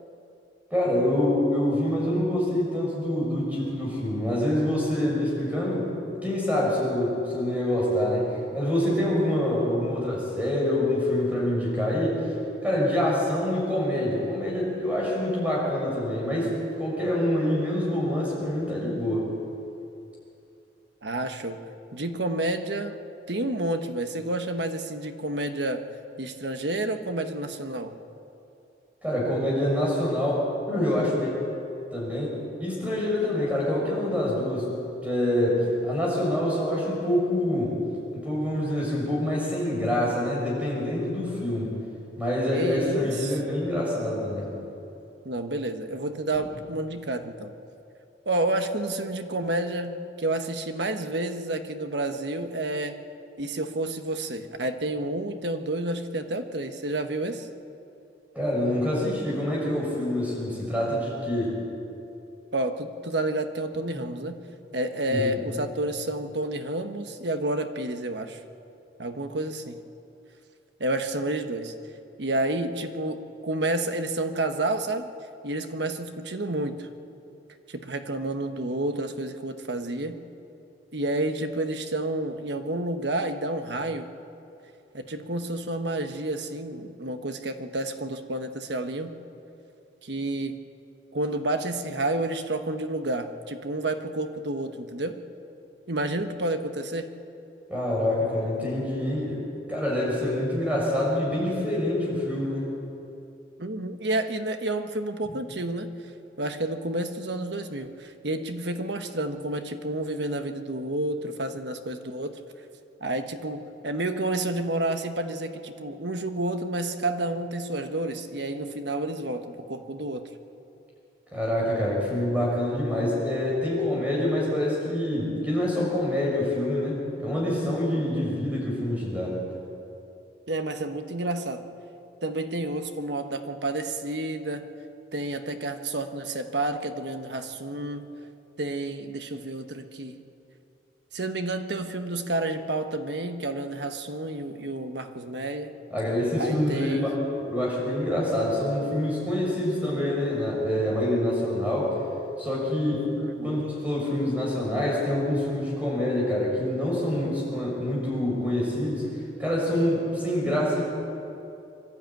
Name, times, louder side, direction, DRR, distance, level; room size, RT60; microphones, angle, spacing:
voice 1, 0.7-12.2 12.6-19.3 29.0-31.3 31.9-32.3 32.6-34.7 35.0-37.7 38.1-41.7 42.2-44.5 46.4-46.5 58.3-61.5 65.1-65.4 97.7-99.4 99.7-102.7 105.2-105.3 121.3-129.4 145.9-147.0 147.3-152.0 152.4-153.1 153.4-159.0 159.4-160.8, left 1 dB, 10° right, -4 dB, 6.5 m, -26 dB
voice 2, 9.5-9.9 21.0-21.6 21.9-23.0 23.3-25.8 26.2-27.9 42.5-43.4 45.2-47.5 48.3-53.0 53.4-57.5 62.5-64.4 64.7-68.4 69.0-69.8 70.8-71.7 72.2-75.1 75.4-76.9 77.7-80.2 80.9-84.1 84.9-89.1 90.0-90.6 91.1-95.2 95.9-97.1 103.6-105.9 106.4-112.4 113.0-120.3 128.1-128.5 130.5-131.6 132.2-134.7 135.1-138.1 138.6-140.2 141.1-145.7 146.4-147.0 153.2-153.6, right 2 dB, 70° right, 7 dB, 1.3 m, -30 dB
25.0 x 12.0 x 9.1 m, 2.7 s
head